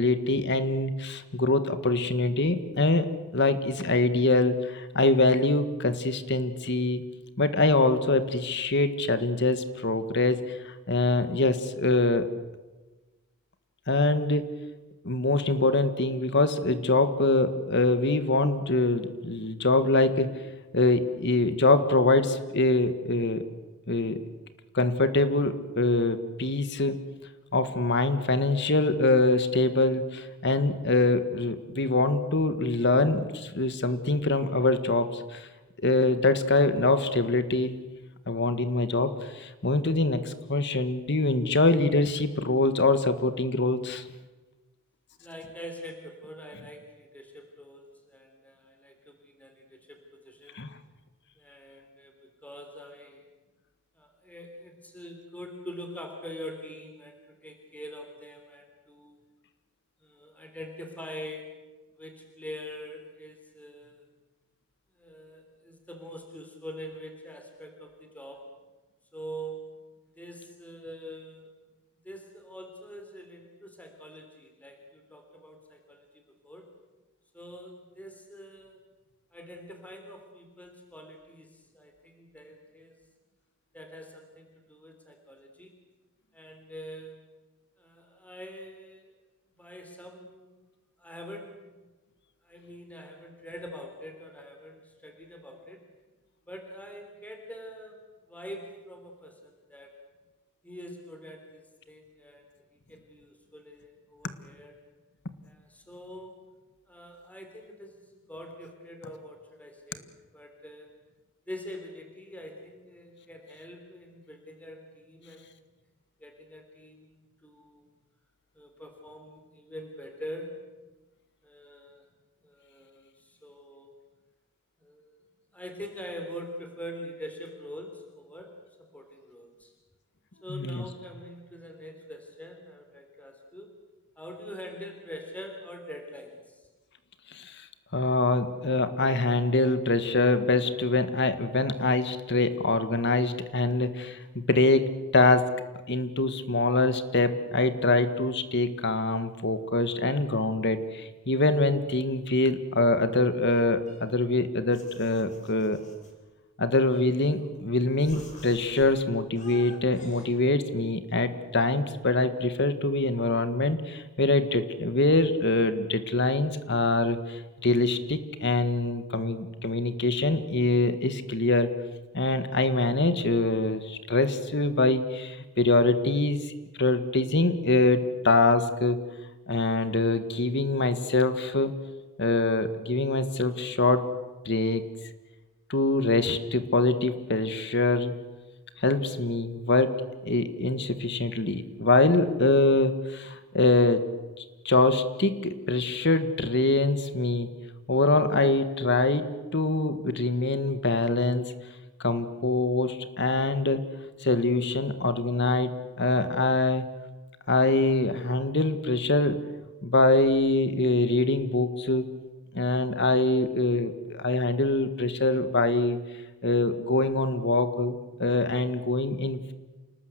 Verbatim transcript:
and growth opportunity uh, like is ideal. I value consistency, but I also appreciate challenges, progress. Uh, yes, uh, and most important thing because a job uh, uh, we want uh, job like uh, uh, job provides a, uh uh comfortable uh, peace of mind, financial uh, stable, and uh, we want to learn s- something from our jobs. Uh, that's kind of stability I want in my job. Moving to the next question, do you enjoy leadership roles or supporting roles? Like I said before, I like leadership roles and uh, I like to be in a leadership position. And uh, because I, uh, i- it's uh, good to look after your team and to take care of them and to uh, identify which player is uh, uh, is the most useful in which aspect of the job. So this uh, this also is related to psychology, like you talked about psychology before. So this uh, identifying of people's qualities, I think that is that has something to do with psychology, and uh, uh, I by some I haven't I mean, I haven't read about it or I haven't studied about it, but I get a vibe from a person that he is good at this thing and he can be useful in, over here. Uh, so uh, I think it is God gifted, or what should I say? But uh, this ability, I think, uh, can help in building a team and getting a team to uh, perform even better. Uh, uh, so uh, I think I would prefer leadership roles over supporting roles. So Yes. now coming to the next question, I would like to ask you, how do you handle pressure or deadlines? Uh, uh, I handle pressure best when I when I stay organized and break tasks into smaller steps. I try to stay calm, focused, and grounded, even when things feel uh, other uh, other way other uh, other willing willing pressures motivate motivates me at times, but I prefer to be environment where I did, where uh, deadlines are realistic and commu- communication i- is clear, and I manage uh, stress by priorities prioritizing uh, task and uh, giving myself uh, giving myself short breaks to rest. Positive pressure helps me work i- insufficiently, while uh, uh, joystick pressure drains me. Overall, I try to remain balanced, composed, and solution organized. Uh, I I handle pressure by uh, reading books, uh, and I uh, I handle pressure by uh, going on walk uh, and going in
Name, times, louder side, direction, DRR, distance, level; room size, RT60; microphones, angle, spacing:
voice 1, 0.0-3.1 3.3-7.0 7.4-10.6 10.9-12.2 13.9-14.5 15.0-20.3 20.7-23.4 23.9-24.2 24.7-27.0 27.5-35.5 35.8-37.8 38.3-44.0 50.5-50.7 130.5-130.8 137.3-137.5 137.9-145.5 145.9-155.8 156.6-171.7 172.1-176.4 176.7-179.0 179.5-181.8 182.2-184.1 184.4-184.9 185.7-188.2 188.8-194.1 194.4-197.5 197.9-199.3 199.5-201.5 202.0-203.9 204.2-206.9 207.5-209.4 209.8-212.1 212.5-216.0 216.4-219.5, left 2 dB, 55° left, 11 dB, 1.7 m, -24 dB
voice 2, 45.2-50.6 51.3-53.3 53.9-59.2 60.0-61.4 62.0-64.0 64.9-68.4 69.1-69.6 70.2-71.5 72.0-76.7 77.3-78.8 79.3-83.0 83.7-85.7 86.3-87.2 87.8-89.1 89.5-90.6 91.0-91.8 92.4-95.8 96.5-99.9 100.6-102.4 102.9-104.8 105.4-106.3 106.9-110.9 111.4-115.5 116.2-117.8 118.5-120.5 121.4-122.1 122.4-123.9 124.8-125.2 125.5-128.5 128.8-129.7 130.4-133.7 134.2-136.6, equal, 5° left, 4 dB, 3.3 m, -44 dB
sound 1, 153.5-154.4 154.7-156.2 156.9-157.6 158.0-159.0 159.3-160.3, left 3 dB, 35° left, 4.3 m, -50 dB
28.0 x 19.0 x 8.2 m, 1.2 s
head